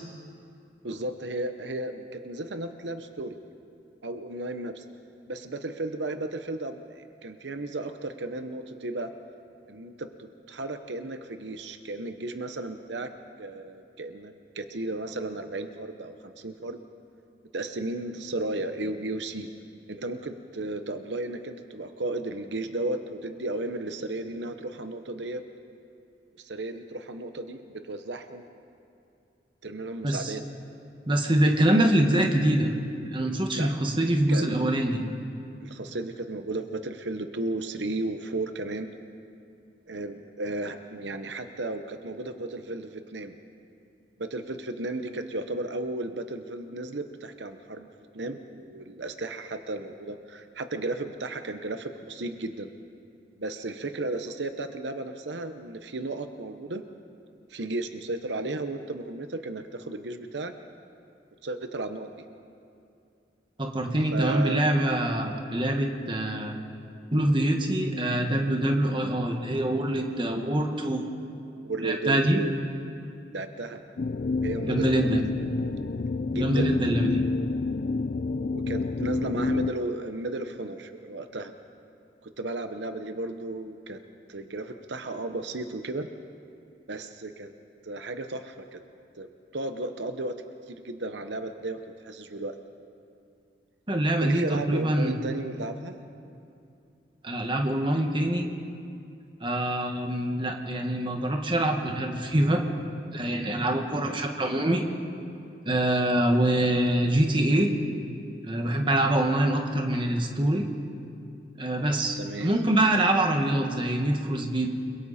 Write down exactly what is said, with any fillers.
بالظبط. هي هي كانت ميزتها انها بتلعب ستوري او اونلاين مابس. بس باتل فيلد بقى باتل فيلد كان فيها ميزه اكتر كمان. نقطه ايه بقى؟ ان انت بتتحرك كانك في جيش، كان الجيش مثلا بتاعك آه، كانك كتيبه مثلا أربعين فرد او خمسين فرد متقسمين سرايا A و B و C. انت ممكن ت- تابلاي انك انت تبقى قائد الجيش دوت وتدي اوامر للسريه دي انها تروح على النقطه ديت، السريه دي تروح على النقطه دي، بتوزعهم، ترمي لهم مساعدات. بس بس ده الكلام ده في الاجزاء الجديده، انا ما شفتش لا الخاصيه دي في الجزء كان الاولاني. الخاصيه دي كانت موجوده في باتل فيلد اتنين و تلاتة و أربعة كمان. آه، آه، يعني حتى وكانت موجوده في باتل فيلد فيتنام. باتل فيلد فيتنام دي كانت يعتبر اول باتل فيلد نزلت بتحكي عن حرب فيتنام. الاسلحه حتى الموجوده، حتى الجرافيك بتاعها كان جرافيك بسيط جدا. بس الفكره الاساسيه بتاعت اللعبه نفسها ان في نقط موجوده، في جيش مسيطر عليها، وانت مهمتك انك تاخد الجيش بتاعك وتسيطر على النقط دي. فكرتني ف كمان بلعبه بلعبه كول اوف ديوتي دبليو دبليو اي اي اللي هي وورلد وور اتنين. وورلد لعبتها دي، اتنين لعبتها، هي جامده مناسبه جدا جامده جدا، جدا اللعبه دي. وكانت نازله معاها ميدل ميدل اوف اونر وقتها. كنت بلعب اللعبه دي برضو، كانت الجرافيك بتاعها اه بسيط وكده، بس كانت حاجه تحفه. كانت بتقعد وقت تقضي وقت كتير جدا على اللعبه دي وما تحسش بالوقت. اللعبه انت دي في العاب اونلاين تقريبا تاني بتلعبها؟ آه، العاب اونلاين تاني. آم، لا يعني ما جربتش العب غير فيفا، آه، يعني العاب الكوره بشكل عمومي. آه، وجي تي اي آه، بحب العبها اونلاين اكتر من الستوري. آه، بس تمام. ممكن بقى العاب عربيات زي نيد فور سبيد.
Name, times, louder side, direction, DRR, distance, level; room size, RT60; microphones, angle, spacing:
voice 1, 0.8-3.4 4.0-4.8 5.3-9.1 9.7-13.1 13.4-16.8 17.5-19.5 19.9-25.4 26.4-28.4 29.6-30.4 31.7-31.9 33.5-33.7 34.3-34.5 35.6-38.9 39.9-43.3 44.2-47.9 48.1-52.7 53.4-56.8 57.5-60.5 61.4-62.1 64.1-64.8 71.6-72.5 73.3-73.8 74.4-75.2 76.3-76.7 78.4-81.5 82.2-84.0 84.3-86.1 86.9-87.5 87.8-88.8 89.1-89.3 89.5-90.3 90.7-92.5 94.2-96.0 103.9-104.2 112.2-112.6, right 2 dB, 85° right, 8 dB, 1.0 m, -34 dB
voice 2, 30.0-30.3 31.1-32.7 33.1-35.0 63.6-66.5 67.1-71.0 71.8-72.4 74.6-75.2 76.3-77.2 93.9-95.2 97.2-98.4 99.4-102.6 103.1-104.8 105.7-107.7 108.4-110.7 111.6-114.7, right 1 dB, 30° right, 3 dB, 1.7 m, -25 dB
sound 1, 74.0-79.7, left 3 dB, 50° left, 0.4 m, -29 dB
29.5 x 22.0 x 4.3 m, 2.5 s
head